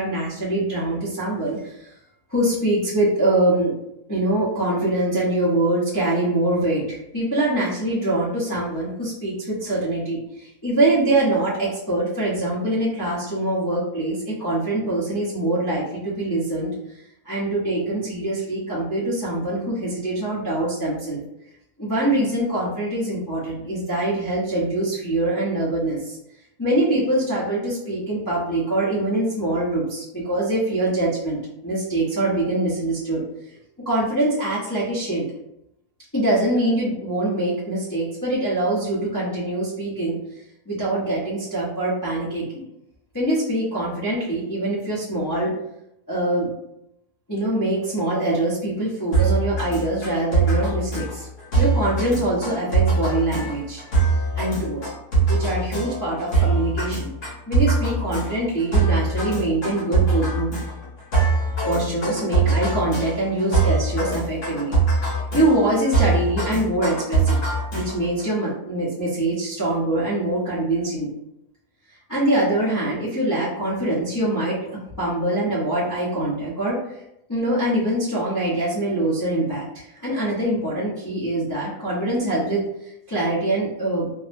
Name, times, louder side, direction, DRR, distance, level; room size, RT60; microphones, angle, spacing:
voice 1, 0.0-1.9 2.3-3.7 4.1-16.7 17.2-21.2 21.8-26.2 26.6-33.2 33.9-35.2 36.1-40.2 40.7-42.6 43.1-45.5 46.1-46.5 47.3-51.3 51.5-53.8 54.3-54.8 55.3-57.1 57.5-60.5 61.6-64.8 65.0-67.4 67.7-71.1 72.1-76.8 77.3-82.6 83.1-84.1, right 1 dB, 20° left, -9 dB, 0.6 m, -24 dB
sound 1, 49.1-68.2, right 3 dB, 75° left, 2.1 m, -23 dB
3.8 x 2.1 x 2.6 m, 0.81 s
omnidirectional pair, 1.7 m